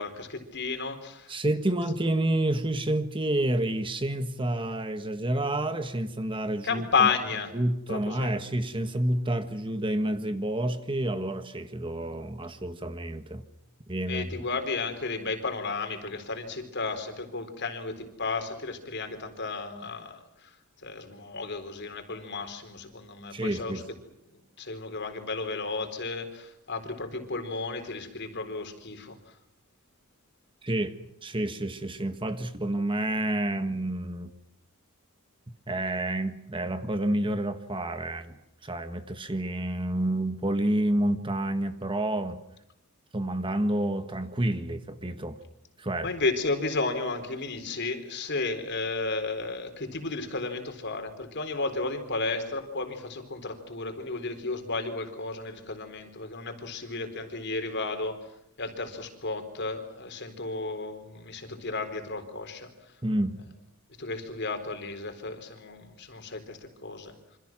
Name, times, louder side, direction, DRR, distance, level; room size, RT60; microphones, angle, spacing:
voice 1, 0.0-1.3 6.6-7.5 7.9-8.3 14.1-20.5 20.8-23.8 24.6-29.2 46.0-58.2 58.6-62.7 64.0-67.1, left 3 dB, 55° left, 7 dB, 4.2 m, -33 dB
voice 2, 1.3-7.1 7.5-13.4 13.9-14.4 23.3-23.8 30.6-30.9 31.2-34.3 35.7-42.4 43.1-45.4 45.8-46.1 63.0-63.4, right 1 dB, 25° right, 9 dB, 1.5 m, -29 dB
28.0 x 26.0 x 6.1 m, 0.83 s
head